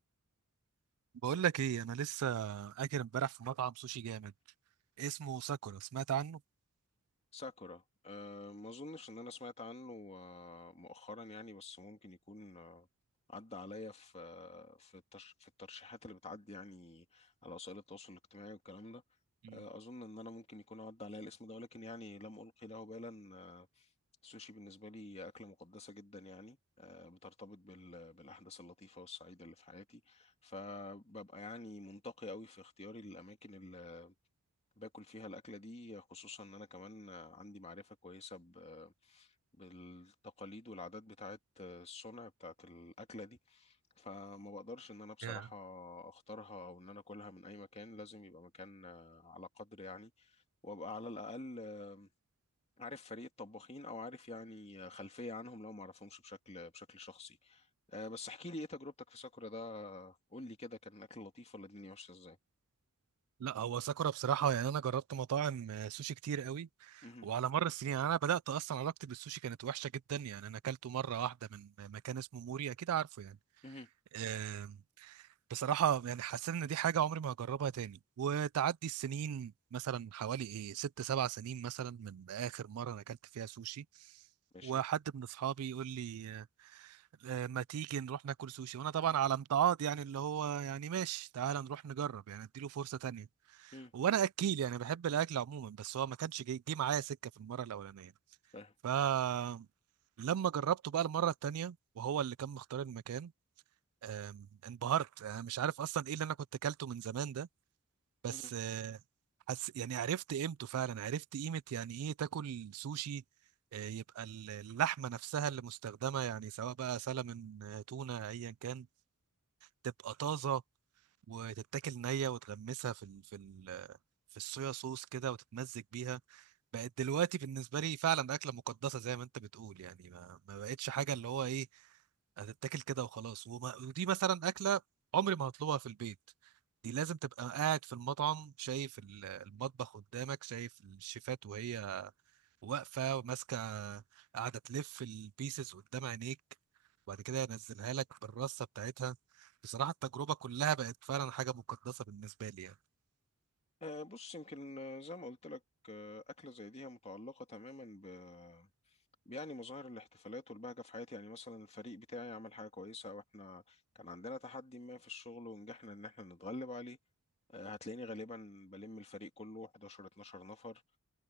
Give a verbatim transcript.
بقول لك ايه، انا لسه اكل امبارح في مطعم سوشي جامد اسمه ساكورا. سمعت عنه؟ ساكورا، أه ما اظنش ان انا سمعت عنه آه، مؤخرا يعني، بس ممكن يكون آه، عدى عليا في آه، في الترش في الترشيحات اللي بتعدي يعني على وسائل التواصل الاجتماعي والكلام ده. مم. آه، اظن ان انا ممكن يكون عدى عليا الاسم ده، ولكن يعني لم القي له بالا. آه، السوشي بالنسبه لي اكله مقدسه جدا يعني، آه، بترتبط بال- بالاحداث اللطيفه والسعيده اللي في حياتي. فببقى يعني منتقي قوي في اختياري للاماكن باكل فيها الأكلة دي، خصوصا إن أنا كمان عندي معرفة كويسة ب- بالتقاليد والعادات بتاعة الصنع بتاعة الأكلة دي. فما بقدرش إن أنا يا بصراحة أختارها أو إن أنا أكلها من أي مكان، لازم يبقى مكان على قدر يعني، وأبقى على الأقل عارف فريق الطباخين أو عارف يعني خلفية عنهم لو ما أعرفهمش بشكل بشكل شخصي. أه، بس احكي لي إيه تجربتك في ساكورا ده؟ قول لي كده، كان أكل لطيف ولا الدنيا ماشية إزاي؟ لا، هو ساكورا بصراحة يعني أنا جربت مطاعم آه، سوشي كتير قوي. مهم. وعلى مر السنين يعني أنا بدأت أصلا علاقتي بالسوشي كانت وحشة جدا. يعني أنا أكلته مرة واحدة من مكان اسمه موري، أكيد عارفه يعني. مهم. آم، بصراحة يعني حسيت إن دي حاجة عمري ما هجربها تاني. وتعدي السنين مثلا حوالي إيه ست سبع سنين مثلا من آخر مرة أنا أكلت فيها سوشي. ماشي. وحد من أصحابي يقول لي آه، ما تيجي نروح ناكل سوشي، وانا طبعا على امتعاض يعني اللي هو يعني ماشي تعالى نروح نجرب يعني اديله فرصة تانية. مم. وانا اكيل يعني بحب الاكل عموما، بس هو ما كانش جاي جه معايا سكة في المرة الاولانية. فاهم. ف لما جربته بقى المرة التانية وهو اللي كان مختار المكان، آم، انبهرت. انا مش عارف اصلا ايه اللي انا كنت اكلته من زمان ده. مهم. بس آه، حس يعني عرفت قيمته فعلا، عرفت قيمة يعني ايه تاكل سوشي. آه، يبقى ال- اللحمة نفسها اللي مستخدمة يعني سواء بقى سلمون آه، تونة ايا كان، تبقى طازة وتتاكل نية وتغمسها في ال في ال في الصويا صوص كده وتتمزج بيها. بقت دلوقتي بالنسبة لي فعلا أكلة مقدسة زي ما أنت بتقول. يعني ما, ما بقتش حاجة اللي هو إيه هتتاكل كده وخلاص. وما ودي مثلا أكلة عمري ما هطلبها في البيت. دي لازم تبقى قاعد في المطعم شايف ال- المطبخ قدامك، شايف الشيفات وهي واقفة وماسكة قاعدة تلف البيسز قدام عينيك، وبعد كده ينزلها لك بالرصة بتاعتها. بصراحة التجربة كلها بقت فعلا حاجة مقدسة بالنسبة لي يعني. آه، بص، يمكن آه، زي ما قلت لك، آه، أكلة زي دي هي متعلقة تماما ب يعني مظاهر الاحتفالات والبهجة في حياتي. يعني مثلا الفريق بتاعي عمل حاجة كويسة، واحنا كان عندنا تحدي ما في الشغل ونجحنا إن احنا نتغلب عليه. آه، هتلاقيني غالبا بلم الفريق كله حداشر اتناشر نفر،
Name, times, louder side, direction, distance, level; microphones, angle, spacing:
voice 1, 1.2-4.3 5.0-6.4 19.4-19.7 45.2-45.5 63.4-73.4 74.1-84.1 84.6-93.3 93.5-98.1 98.8-99.7 100.2-103.3 104.0-106.4 106.6-107.5 108.2-109.0 109.5-113.2 113.7-118.9 119.8-120.6 121.3-124.0 124.3-126.4 126.7-131.7 132.4-134.8 135.1-136.2 136.8-142.1 142.6-144.0 144.3-146.4 147.1-152.7, right 9 dB, 85° right, 0.4 m, -37 dB
voice 2, 7.3-12.9 13.3-19.0 19.5-23.9 24.2-34.1 34.8-52.1 52.8-62.4 67.0-67.3 73.6-73.9 84.5-84.8 93.7-93.9 98.5-98.7 108.3-108.5 153.8-158.7 159.3-167.0 167.5-170.8, left 2 dB, 30° left, 2.5 m, -48 dB
head